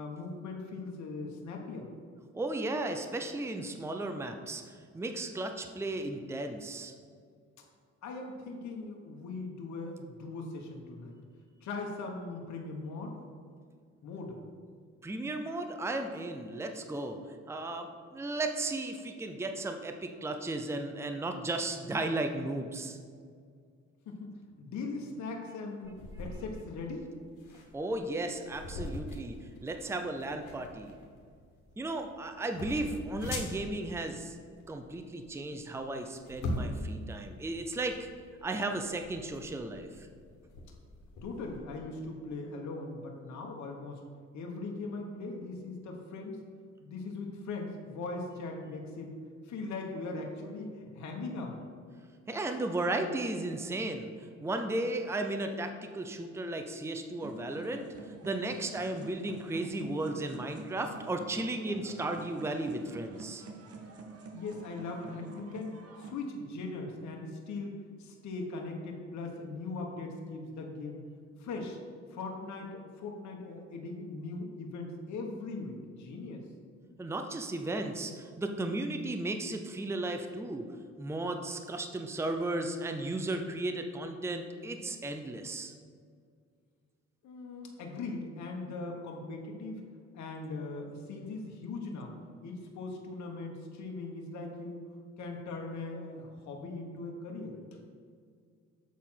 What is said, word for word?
Uh, movement feels uh, snappier. Oh, yeah, especially in smaller maps. Makes clutch play intense. I am thinking we do a duo session tonight. Try some premium mode. Mode. Premier mode? I'm in. Let's go. Uh, let's see if we can get some epic clutches and, and not just die like noobs. Deal snacks and headsets ready? Oh, yes, absolutely. Let's have a LAN party. You know, I, I believe online gaming has completely changed how I spend my free time. I- It's like I have a second social life. Totally. I used to play alone, but now almost every game I play, this is the friends. This is with friends. Voice chat makes it feel like we are actually hanging out. And the variety is insane. One day I'm in a tactical shooter like C S two or Valorant. The next I am building crazy worlds in Minecraft or chilling in Stardew Valley with friends. Yes, I love that you can switch genres and still stay connected. Plus, new updates keeps the game fresh. Fortnite, Fortnite uh, adding new events every week. Genius. Not just events, the community makes it feel alive too. Mods, custom servers, and user created content, it's endless. Mm, agreed. And the competitive and uh, scene is huge now. Each sports tournament streaming is like you can turn a hobby into a career.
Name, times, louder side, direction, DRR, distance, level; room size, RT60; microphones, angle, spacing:
voice 1, 0.0-1.9 7.6-7.7 8.0-11.2 11.6-13.2 14.0-14.4 24.1-27.1 41.2-44.0 44.3-46.4 46.8-49.2 49.4-51.6 64.3-71.0 71.4-71.8 72.1-76.5 87.2-89.9 90.1-92.1 92.4-94.9 95.2-97.8, left 3 dB, 70° left, 1 dB, 1.2 m, -40 dB
voice 2, 2.3-6.9 15.0-17.2 17.5-23.0 27.7-29.4 29.6-30.9 31.8-34.4 34.7-38.1 38.4-40.1 52.3-54.1 54.4-63.4 77.0-80.6 81.0-85.7, right 2 dB, 10° right, 6 dB, 0.6 m, -35 dB
sound 1, 25.8-41.6, left 1 dB, 90° left, 1.4 m, -42 dB
sound 2, 57.2-66.1, right 3 dB, 50° right, 1.0 m, -48 dB
7.2 x 4.3 x 5.7 m, 2.1 s
cardioid pair, 90°, 30 cm